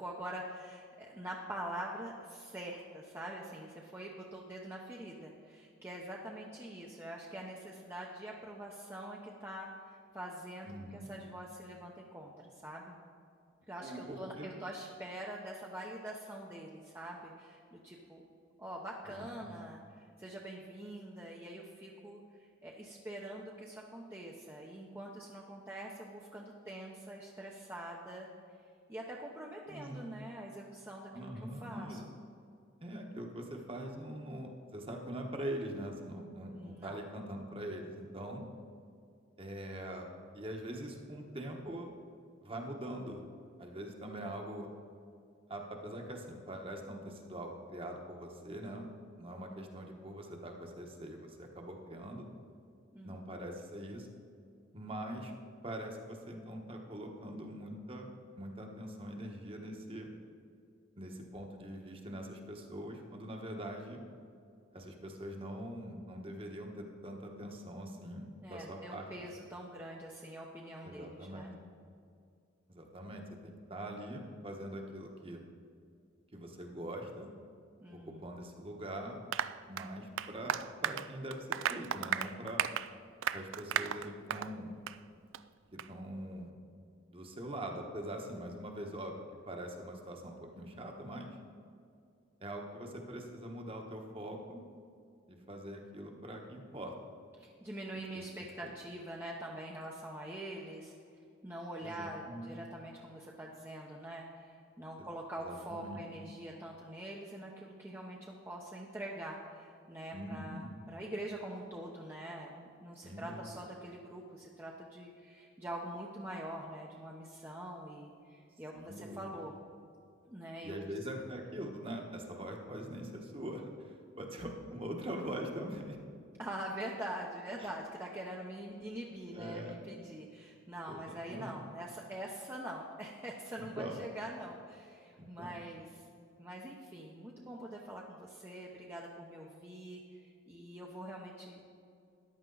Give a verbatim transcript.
agora na palavra certa, sabe? Assim, você foi e botou o dedo na ferida, que é exatamente isso. Eu acho que a necessidade de aprovação é que está fazendo com que essas vozes se levantem contra, sabe? Eu acho que eu tô, eu tô à espera dessa validação dele, sabe? Do tipo, ó, oh, bacana, seja bem-vinda, e aí eu fico é, esperando que isso aconteça. E enquanto isso não acontece, eu vou ficando tensa, estressada e até comprometendo, uhum. né, a execução daquilo uhum. que eu faço. É, aquilo que você faz, não, não, você sabe que não é para eles, né? Você não, não, não tá ali cantando para eles. Então, é, e às vezes com o tempo vai mudando. Às vezes também é algo, apesar que assim, parece não ter sido algo criado por você, né? Não é uma questão de por você estar com esse receio, você acabou criando, hum. não parece ser isso, mas parece que você então está colocando muita, muita atenção e energia nesse, nesse ponto de vista nessas pessoas, quando na verdade essas pessoas não, não deveriam ter tanta atenção assim. É, da sua tem parte. Um peso tão grande assim a opinião Exatamente. Deles, né? Exatamente, você tem que estar ali fazendo aquilo que, que você gosta, hum. ocupando esse lugar, mas para quem deve ser feito, né? Não para as pessoas que estão do seu lado. Apesar, assim, mais uma vez, óbvio, que parece uma situação um pouquinho chata, mas é algo que você precisa mudar o teu foco e fazer aquilo para que importa. Diminuir minha expectativa, né, também em relação a eles. Não olhar Exatamente. Diretamente como você está dizendo, né? Não colocar o foco, a energia tanto neles e naquilo que realmente eu possa entregar, né? Hum. Para a igreja como um todo, né? Não se trata só daquele grupo, se trata de, de algo muito maior, né? De uma missão e, e é o que você falou, né? E eu... às vezes é aquilo, né? Essa voz pode nem ser sua, pode ser uma outra voz também. Ah, verdade, verdade, que está querendo me inibir, né? É. Me impedir. Não, mas aí não, essa, essa não, essa não vai chegar não, mas, mas enfim, muito bom poder falar com você, obrigada por me ouvir e eu vou realmente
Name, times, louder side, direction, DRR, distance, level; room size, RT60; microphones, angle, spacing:
voice 1, 0.0-13.0 13.7-18.2 18.6-28.3 28.9-31.3 31.6-32.0 36.5-37.0 52.9-53.3 68.4-71.5 77.8-78.3 97.4-100.9 101.4-119.5 120.3-120.8 126.4-136.1 136.4-141.6, right 1 dB, 10° right, -3 dB, 0.8 m, -45 dB
voice 2, 10.7-11.1 13.8-14.5 19.0-19.6 29.7-30.1 31.1-32.1 32.8-38.4 39.4-40.1 40.3-41.9 42.4-43.2 43.6-44.7 45.5-48.9 49.2-52.3 53.0-54.1 54.7-55.3 55.6-58.1 58.4-60.1 61.0-64.0 64.7-69.3 70.8-71.5 72.7-75.4 76.3-77.3 78.0-79.2 79.7-82.6 83.3-84.7 85.7-86.6 87.1-91.3 92.4-94.6 95.3-96.9 98.1-98.7 101.8-102.6 105.0-105.1 105.4-106.0 110.1-110.7 113.0-113.6 118.7-119.4 120.6-126.0 127.6-127.7 129.3-129.8 130.9-131.7 133.6-134.1 135.2-135.6, right 1 dB, 25° right, 2 dB, 1.2 m, -43 dB
Applause, 79.3-84.5 84.9-85.0 85.3-85.4 85.8-85.9, right 9 dB, 75° right, 0.4 m, -36 dB
14.0 x 10.5 x 4.0 m, 2.3 s
head